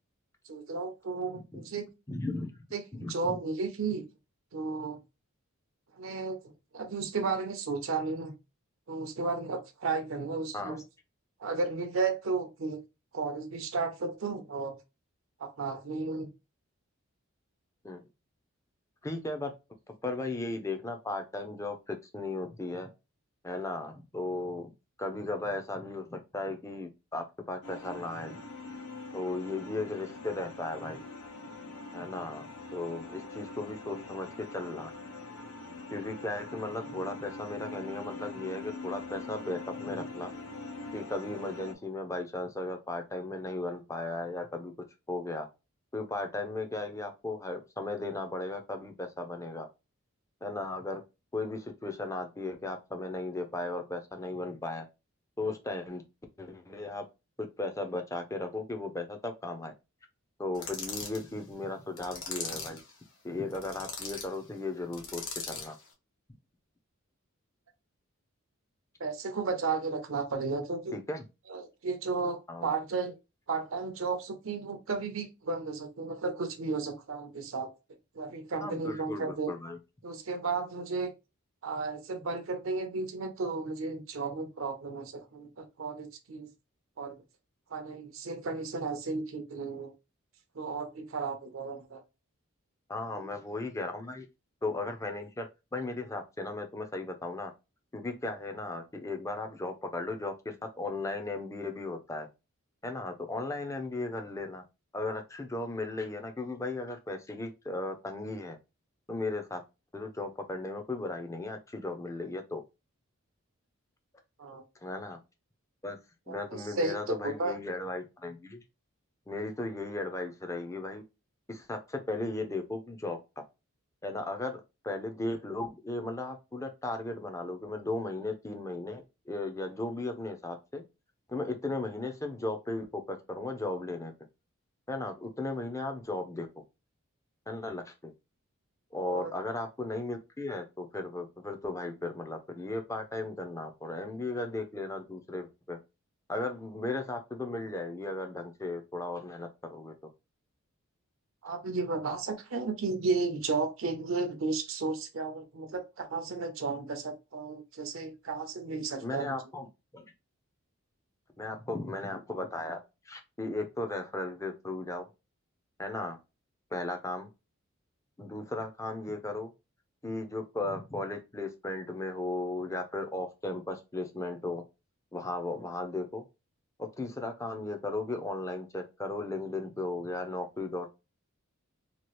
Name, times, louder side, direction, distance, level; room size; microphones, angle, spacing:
voice 1, 0.5-1.9 2.7-2.8 3.1-4.0 4.5-5.0 5.9-8.4 8.9-10.8 11.4-12.8 13.1-14.8 15.4-16.3 69.0-71.0 71.5-73.1 73.5-77.7 78.2-79.5 80.0-81.1 81.6-86.5 87.0-87.2 87.7-89.9 90.6-92.0 93.1-93.3 114.4-114.6 116.3-117.5 139.0-139.3 151.4-159.3, right 4 dB, 65° right, 0.6 m, -33 dB
voice 2, 2.1-2.5 2.9-3.4 10.5-10.8 17.8-18.1 19.0-19.5 20.0-22.9 23.4-24.7 25.0-28.4 29.1-31.0 31.9-34.9 35.9-40.3 40.9-44.7 45.1-45.5 45.9-49.7 50.4-51.0 51.3-54.9 55.4-56.0 56.4-57.0 57.4-59.7 60.4-62.8 63.2-65.8 70.9-71.2 72.5-72.7 78.6-79.8 92.9-94.3 94.6-97.5 97.9-102.3 102.8-104.6 104.9-108.6 109.1-109.6 109.9-112.6 114.8-115.2 115.8-116.0 116.3-118.6 119.3-121.0 121.5-123.2 124.0-130.8 131.3-134.1 134.9-136.5 137.5-138.1 138.9-145.8 146.3-149.9 159.0-159.7 159.9-160.1 161.4-162.8 163.1-165.1 165.8-166.2 166.7-167.3 168.2-169.5 170.0-174.6 175.1-176.2 176.8-180.9, left 2 dB, 15° left, 0.4 m, -36 dB
sound 1, 27.6-41.7, left 2 dB, 90° left, 0.6 m, -43 dB
sound 2, 60.5-61.2 62.0-62.8 63.5-64.3 64.9-65.7, left 5 dB, 55° left, 0.9 m, -39 dB
2.9 x 2.3 x 3.0 m
head